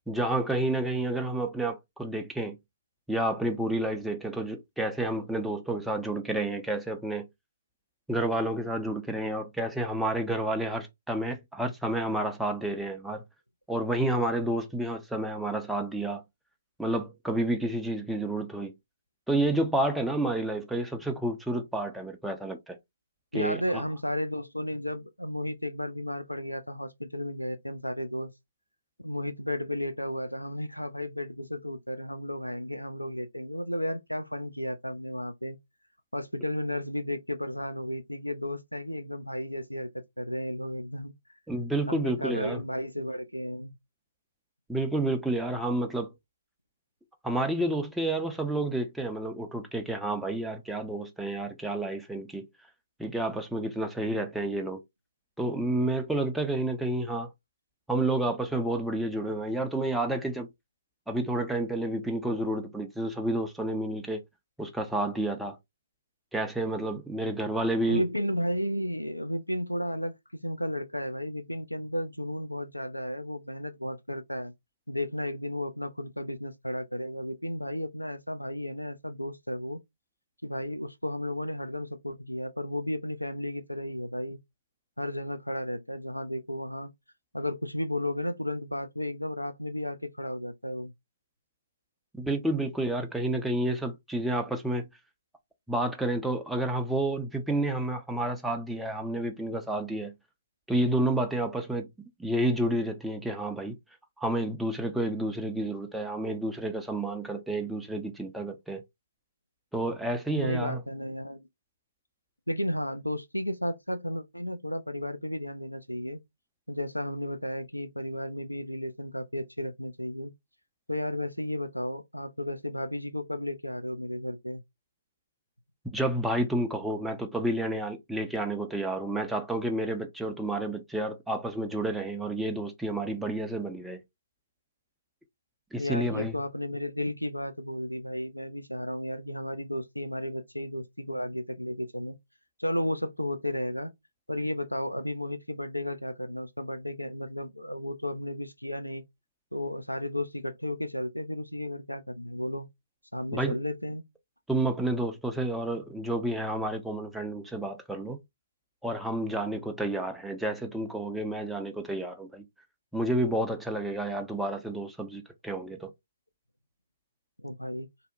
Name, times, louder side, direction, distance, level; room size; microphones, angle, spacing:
voice 1, 0.1-2.6 3.1-7.3 8.1-13.2 13.7-16.2 16.8-18.7 19.3-22.8 23.3-23.8 41.5-42.6 44.7-46.1 47.2-52.5 53.0-54.8 55.4-57.3 57.9-60.5 61.1-64.2 64.6-65.6 66.3-68.0 92.2-94.9 95.7-100.1 100.7-101.9 102.2-103.8 104.2-108.8 109.7-110.8 125.9-134.0 135.7-136.4 153.3-153.6 154.5-158.2 158.8-162.4 162.9-165.9, right 1 dB, ahead, 0.3 m, -30 dB
voice 2, 23.3-28.3 29.0-35.6 36.1-39.9 40.2-41.1 41.9-43.7 67.9-70.2 70.4-74.5 74.9-79.8 80.4-84.4 85.0-86.9 87.3-90.9 110.3-111.5 112.5-116.2 116.7-120.3 120.9-124.6 135.8-142.2 142.6-143.9 144.3-149.1 149.5-152.7 153.1-154.0 167.4-167.9, left 1 dB, 85° left, 0.3 m, -33 dB
2.6 x 2.0 x 2.4 m
figure-of-eight pair, 135°, 0 cm